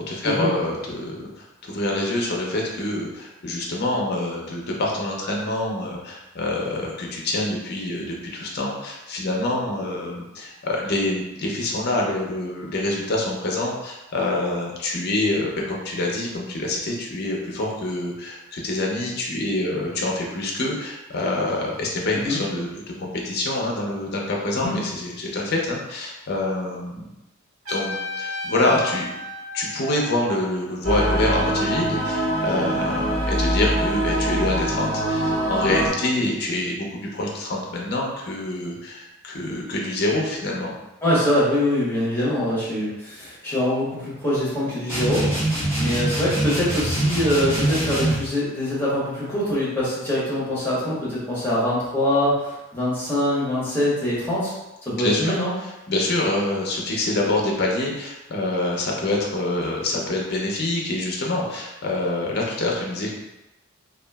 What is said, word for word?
pour te faire, Mmh mh. heu, te t'ouvrir les yeux sur le fait que, justement, heu, de de par ton entraînement, heu heu, que tu tiens depuis, heu, depuis tout ce temps, finalement, hem, heu, les les faits sont là, le le les résultats sont présents. Heu, tu es, heu, beh, comme tu l'as dit, comme tu l'as cité, tu es plus fort que que tes amis, tu es, heu, tu en fais plus qu'eux, heu et ce n'est pas une Mmh mh. question de de compétition, hein, dans le dans le cas présent, Mmh mais mh. c'est c'est c'est un fait, hein. Hem, donc voilà, tu tu pourrais voir le le le voir le verre à moitié vide, heu et te dire que, beh, tu es loin des trente. En réalité, tu es beaucoup plus proche des trente maintenant que que que du zéro finalement. Ouais, c'est vrai, oui, oui, oui, bien évidemment, ouais, je suis je suis vraiment beaucoup plus proche des trente que du zéro. Mais, heu, c'est vrai que peut-être aussi, heu, peut-être faire des plus é des étapes un peu plus courtes au lieu de passer directement penser à trente, peut-être penser à vingt-trois-vingt-cinq-vingt-sept et trente. Ça pourrait Bien être sûr, mieux, non? bien sûr, heu, se fixer d'abord des paliers, heu, ça peut être, heu, ça peut être bénéfique et justement, heu, là tout à l'heure tu me disais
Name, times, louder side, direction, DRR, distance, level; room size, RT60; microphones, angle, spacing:
voice 1, 0.1-27.1 27.7-29.1 29.5-40.7 54.9-55.3 55.6-63.1, left 2 dB, 50° left, -2 dB, 0.5 m, -26 dB
Trumpet, 27.7-30.5, left 3 dB, 65° right, 1.1 m, -33 dB
sound 1, 30.8-35.9, right 1 dB, 35° right, 1.3 m, -23 dB
voice 2, 41.0-54.5 54.9-55.5, left 1 dB, 10° left, -8 dB, 0.9 m, -24 dB
sound 2, 44.9-48.3, right 1 dB, 10° right, 0.9 m, -23 dB
2.9 x 2.3 x 2.2 m, 0.97 s
head